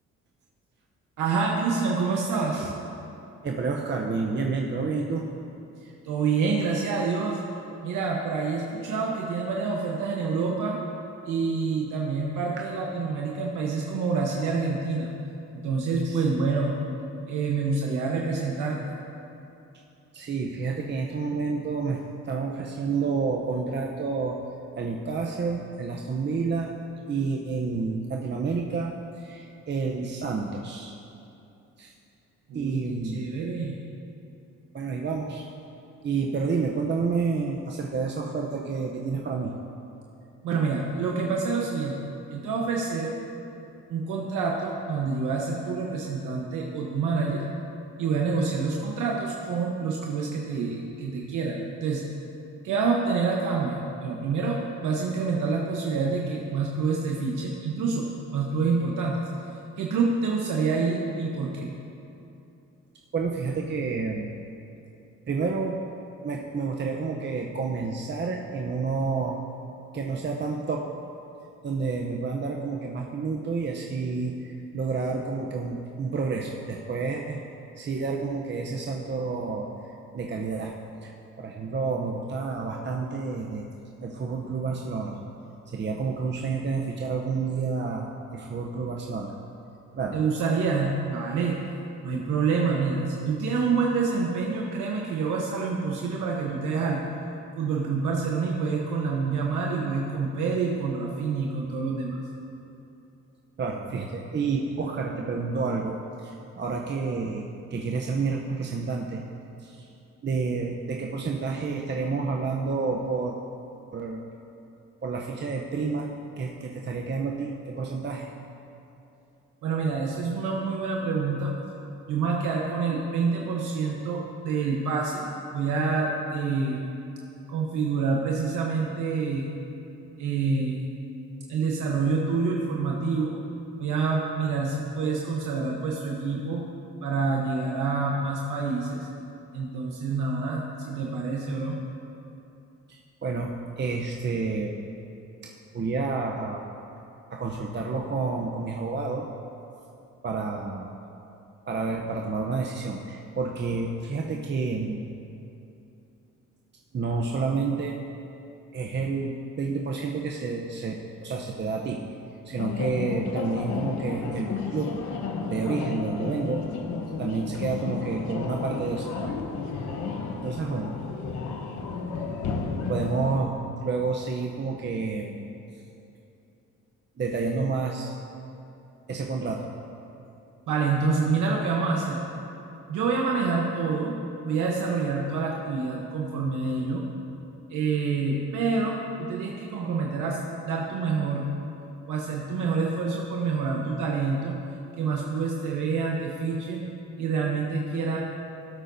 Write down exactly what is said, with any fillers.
Ajá, Cristian, ¿cómo estás? Épale, Oscar, bien, bien, bien, todo bien, ¿y tú? Todo bien, gracias a Dios. Mira, por ahí he escuchado que tienen varias ofertas en Europa y también parte de Latinoamérica en países como Brasil y Argentina. Entonces, pues bueno, eh, me gustaría representarte. Sí, fíjate que en este momento me están ofreciendo contrato el Newcastle, el Aston Villa y en Latinoamérica el Santos. Uy, qué Y chévere. bueno, ahí vamos. Y, pero dime, cuéntame acerca de esa oferta que, que tienes para mí. Bueno, mira, lo que pasa es lo siguiente. Yo te voy a ofrecer un contrato donde yo voy a ser tu representante o tu manager y voy a negociar los contratos con los clubes que te, que te quieran. Entonces, ¿qué vas a obtener a cambio? Bueno, primero vas a incrementar las posibilidades de que más clubes te fichen, incluso más clubes importantes. ¿Qué club te gustaría ir y por qué? Bueno, fíjate que primero me, me gustaría como que comenzar en uno que no sea tan top, donde me puedan dar como que más minutos y así lograr como que un, un progreso. Después sí dar como que ese salto de calidad. Por ejemplo, me gusta bastante el Fútbol Club Barcelona. Sería como que un sueño tener fichar algún día el Fútbol Club Barcelona. ¿Te Claro. gustaría? Vale, no hay problema, mira. Si tú tienes un buen desempeño, créeme que yo voy a hacer lo imposible para que tú te dejes al Fútbol Club Barcelona y puedes con la Yamal y puedes con Pedri, con Rafinha y con todos los demás. Claro, fíjate. Y Oscar, te pregunto algo. Ahora que, que quieres ser mi representante, ¿de, de qué porcentaje estaríamos hablando por, por, por la ficha de prima que, que te estaría quedando a ti? ¿Qué porcentaje? Bueno, mira, esa es una muy buena pregunta. Yo me voy a quedar con el veinte por ciento del pase. Voy a eh, configurar precisamente eh, el desarrollo tuyo, el formativo. Voy a mirar si puedes consagrar pues tu equipo para llegar a más países. Entonces, nada, si te parece o no. Bueno, este, voy a, a consultarlo con, con mis abogados para, para, ver- para tomar una decisión. Porque fíjate que no solamente es el veinte por ciento que se, se, o sea, se te da a ti, sino que también como que el club de origen de donde vengo también se queda como que con una parte de eso. Entonces, bueno, podemos luego seguir como que detallando más ese contrato. Vale, entonces mira lo que vamos a hacer. Yo voy a manejar todo, voy a desarrollar toda la actividad conforme a ello, eh, pero tú te tienes que comprometer a dar tu mejor o hacer tu mejor esfuerzo por mejorar tu talento, que más clubes te vean, te fichen y realmente quieran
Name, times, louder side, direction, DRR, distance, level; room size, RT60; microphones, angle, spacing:
voice 1, 1.2-2.7 5.8-7.4 7.8-10.8 11.2-15.1 15.5-16.8 17.3-19.0 32.5-33.9 40.4-42.0 42.3-43.2 43.9-47.4 48.0-52.0 52.6-58.1 58.3-59.2 59.8-61.7 90.1-91.6 92.0-97.0 97.6-102.2 119.6-121.5 122.1-125.3 125.5-126.9 127.5-129.5 130.2-130.9 131.5-133.4 133.8-136.6 137.0-139.1 139.5-141.8 180.7-182.2 182.9-187.1 187.7-191.5 192.1-194.6 195.0-196.9 197.2-198.2, right 4 dB, 85° right, -1 dB, 1.0 m, -27 dB
voice 2, 3.4-5.2 16.0-16.2 20.1-24.4 24.8-26.7 27.1-30.9 31.8-31.9 32.5-33.3 34.7-35.5 36.0-39.5 63.1-64.3 65.3-65.8 66.2-69.4 69.9-70.8 71.6-77.4 77.8-79.7 80.1-80.7 81.0-81.1 81.4-83.7 84.0-85.2 85.7-89.3 89.9-90.2 103.6-109.2 109.6-109.9 110.2-113.4 113.9-114.2 115.0-116.1 116.4-118.3 142.9-144.7 145.4-146.6 147.3-149.3 150.2-150.9 151.7-155.0 156.9-158.0 158.7-162.0 162.4-164.9 165.4-166.7 167.2-169.3 169.7-169.8 170.3-170.9 172.9-173.5 173.8-175.4 177.2-178.2 179.1-179.7, right 4 dB, 35° right, 0 dB, 0.8 m, -29 dB
sound 1, 162.6-173.4, left 4 dB, 70° left, 1.1 m, -32 dB
17.0 x 8.3 x 2.7 m, 2.8 s
cardioid pair, 90°, 30 cm